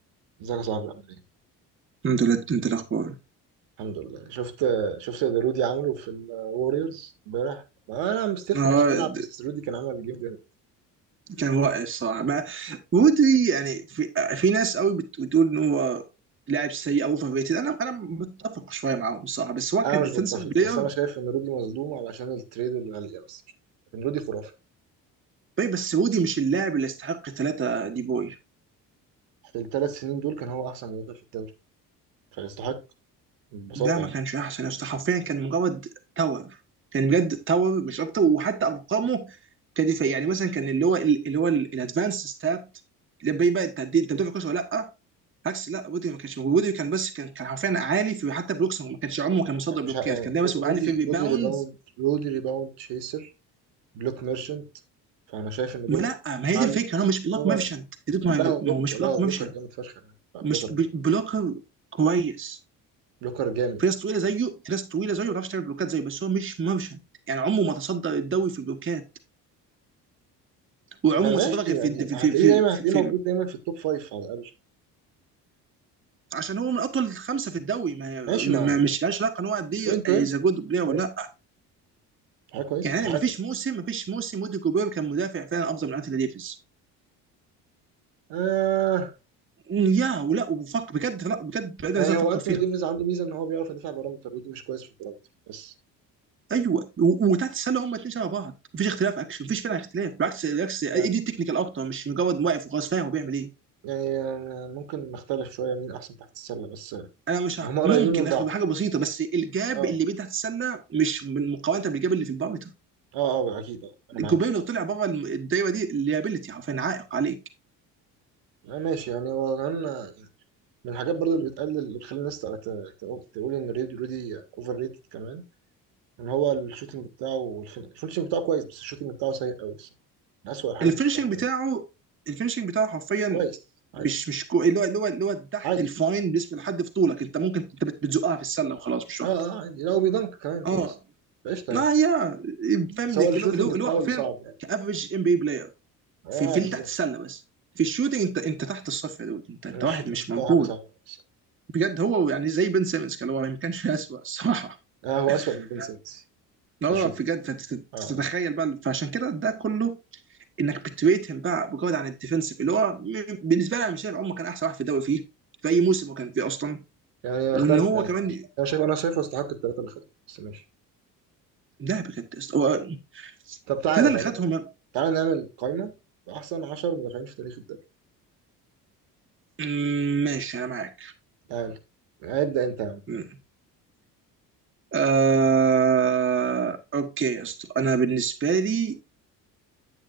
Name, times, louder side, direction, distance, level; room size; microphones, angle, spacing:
voice 1, 0.4-1.2 3.8-7.6 7.9-9.1 9.4-10.4 19.8-23.4 23.9-24.5 29.5-31.5 32.4-32.8 33.5-34.1 49.9-53.3 53.9-54.7 55.3-56.1 56.5-57.1 57.4-57.7 58.4-59.9 60.3-60.8 63.2-63.8 71.1-74.5 78.3-78.8 79.9-80.3 80.9-81.0 82.5-83.2 88.3-89.1 92.0-95.2 95.5-95.7 100.9-101.1 103.8-106.1 106.4-107.1 107.6-108.5 109.7-109.9 113.1-114.3 118.6-120.3 120.8-125.4 126.2-129.9 130.4-131.4 133.3-133.5 133.9-134.1 135.6-135.9 139.2-140.9 141.4-141.8 143.1-144.3 146.2-146.9 149.7-150.0 150.4-150.8 151.1-151.2 155.0-156.2 156.9-157.1 157.9-158.2 167.2-168.1 168.6-169.9 170.3-170.6 173.7-174.3 174.9-175.9 176.3-177.8 181.5-181.8 182.2-183.0, right 8 dB, 55° right, 1.8 m, -28 dB
voice 2, 2.0-3.2 8.5-9.2 11.4-16.0 16.5-20.9 25.6-28.4 33.7-35.9 36.2-36.6 36.9-39.4 39.8-42.6 43.2-44.9 45.4-51.5 55.9-57.8 58.1-59.5 60.4-61.6 62.0-62.6 63.8-67.0 67.3-69.1 71.0-72.6 72.9-73.1 76.3-81.3 82.8-86.6 89.7-92.6 96.5-103.5 107.3-112.7 114.1-117.4 130.8-131.9 132.3-133.4 134.0-139.3 140.6-140.9 141.7-144.2 144.7-145.7 146.3-147.4 147.8-150.7 151.7-154.8 155.3-155.5 155.8-155.9 156.8-160.0 160.6-165.3 165.6-166.8 167.5-168.5 171.8-173.6 173.9-174.6 179.6-181.1 183.1-183.2 184.9-189.0, right 6 dB, 25° right, 1.4 m, -26 dB
9.7 x 9.5 x 2.6 m
figure-of-eight pair, 55°, 50 cm